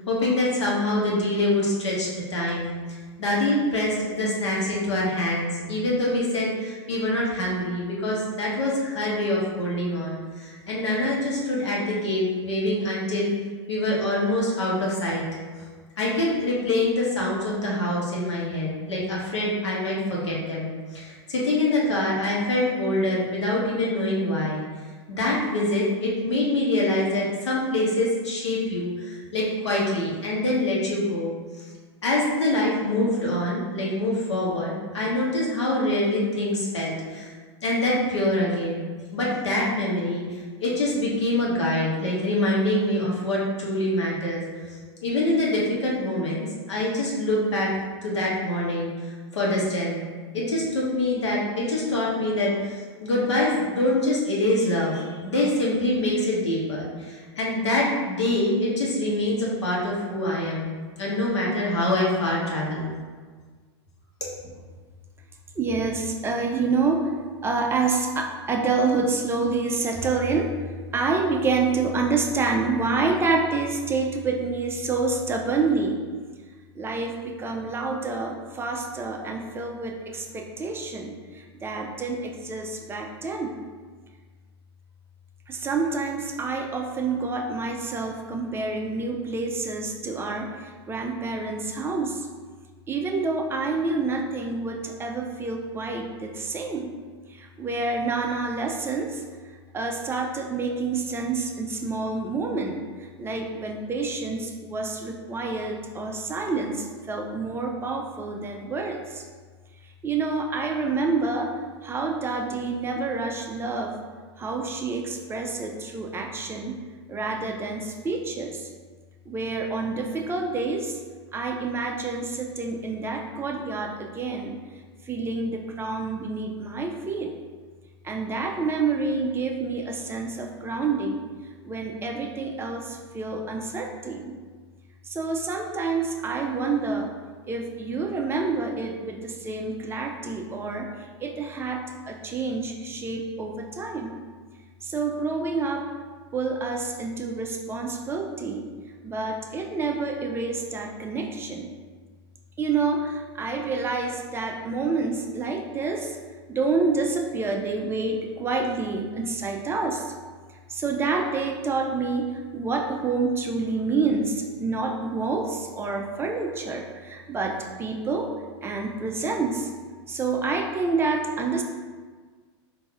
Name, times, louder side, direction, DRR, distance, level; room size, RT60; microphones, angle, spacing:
voice 1, 0.1-2.8 3.2-13.3 13.7-15.2 16.0-24.6 25.1-31.7 32.0-37.3 37.6-44.8 45.0-47.7 48.0-50.0 50.3-60.7 61.0-62.9, left 1 dB, 85° left, -4 dB, 1.2 m, -25 dB
voice 2, 65.6-67.1 67.4-70.5 70.9-76.0 76.8-83.6 85.5-92.2 92.9-96.9 97.4-99.2 99.7-102.9 103.2-109.2 110.0-111.5 111.8-114.0 114.4-116.8 117.1-118.7 119.3-121.0 121.3-124.6 125.1-127.3 128.0-131.2 131.6-134.3 135.1-137.1 137.5-140.9 141.2-144.2 144.8-145.9 146.3-148.6 149.0-151.7 152.6-156.2 156.5-160.0 160.7-168.3 168.6-169.7 170.1-171.6, right 4 dB, 15° right, 2 dB, 0.5 m, -28 dB
4.0 x 2.7 x 3.5 m, 1.5 s
hypercardioid pair, 100°, 14 cm